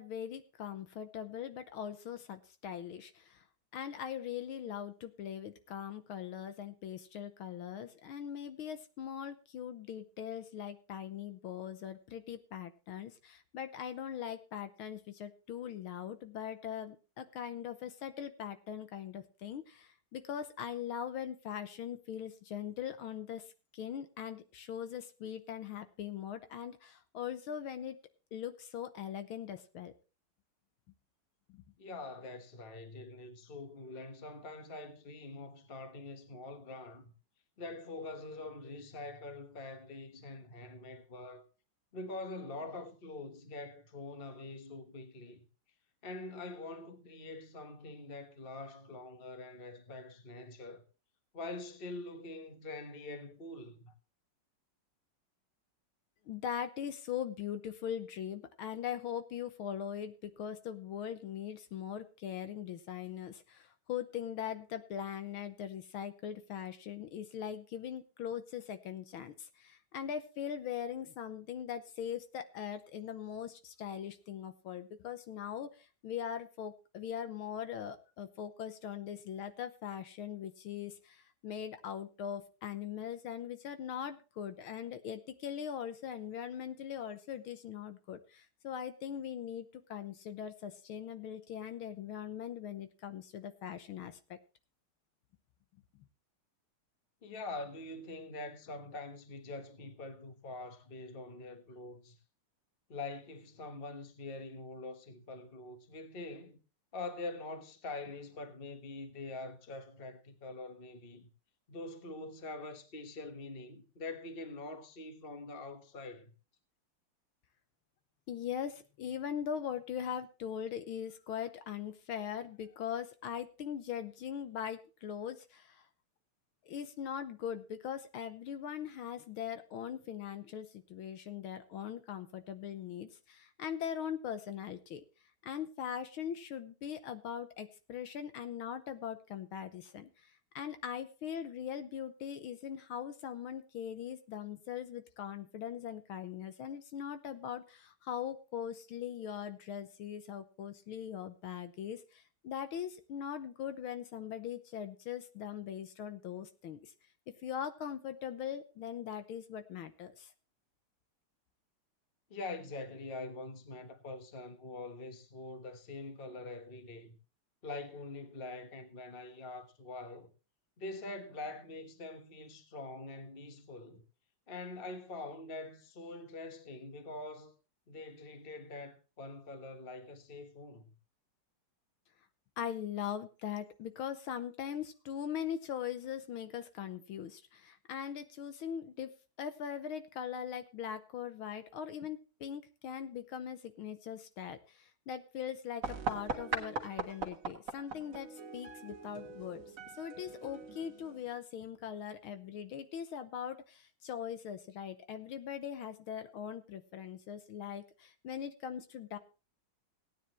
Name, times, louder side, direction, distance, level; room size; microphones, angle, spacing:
voice 1, 0.0-3.4 3.7-23.5 23.7-28.0 28.3-29.9 31.5-31.6 56.3-94.4 118.3-125.8 126.6-135.0 135.4-156.9 157.4-160.3 182.6-189.1 189.4-209.2, left 9 dB, 70° left, 1.7 m, -41 dB
voice 2, 31.8-37.1 37.6-41.4 41.9-45.5 46.0-50.8 51.3-53.9 97.2-102.2 102.9-106.6 106.9-111.3 111.7-116.3 162.3-167.2 167.6-170.3 170.8-174.0 174.5-177.5 177.9-180.9, left 2 dB, 30° left, 1.3 m, -44 dB
sound 1, 195.8-201.4, right 3 dB, 40° right, 1.7 m, -41 dB
17.5 x 9.7 x 3.1 m
omnidirectional pair, 2.4 m